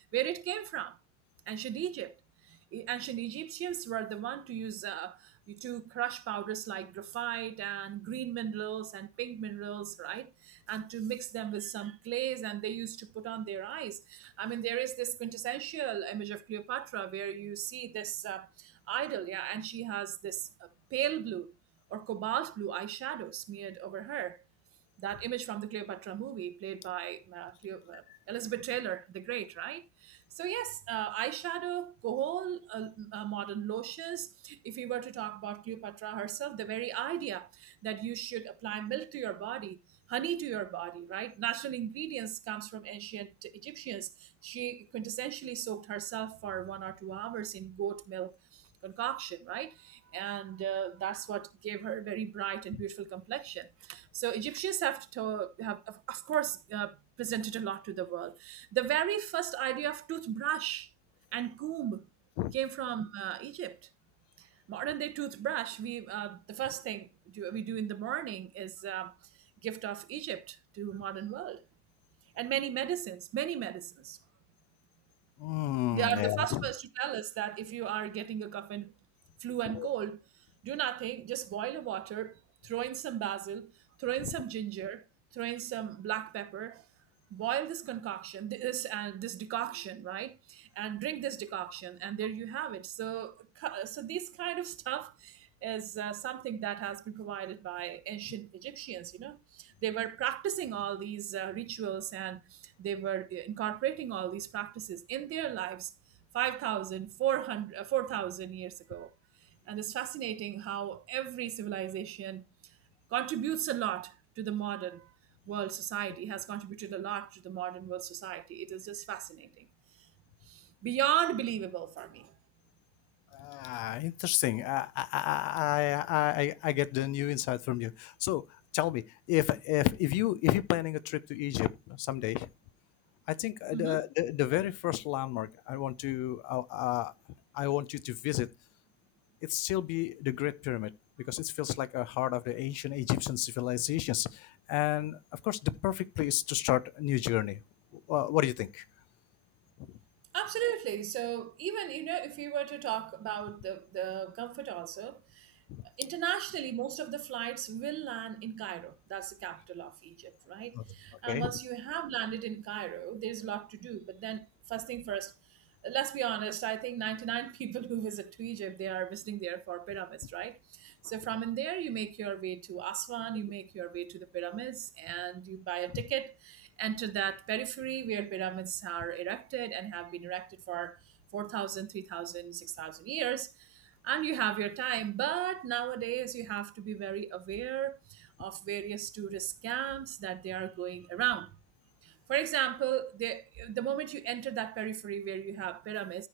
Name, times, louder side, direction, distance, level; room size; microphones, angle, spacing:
voice 1, 0.1-1.0 1.5-2.2 2.5-21.5 21.9-24.4 25.0-39.8 40.1-60.9 61.3-62.1 62.5-63.8 64.4-69.1 69.6-71.6 72.3-74.2 75.9-78.9 79.4-80.2 80.6-83.7 84.0-85.0 85.3-86.8 87.3-105.9 106.3-109.1 109.7-112.5 113.1-115.1 115.5-119.7 120.5-122.3 133.7-134.0 150.3-155.5 156.0-165.3 165.8-181.0 181.3-191.5 192.0-196.3, right 11 dB, 40° right, 1.1 m, -36 dB
voice 2, 75.4-76.6 79.7-79.9 84.2-84.3 123.3-128.4 128.7-132.5 133.3-137.1 137.5-138.5 139.4-140.9 141.3-145.2 145.4-147.6 148.1-148.8 155.7-155.8 160.7-160.8 161.3-161.5 175.9-176.0, left 16 dB, 60° left, 0.8 m, -31 dB
13.5 x 4.8 x 4.5 m
supercardioid pair, 120°, 34 cm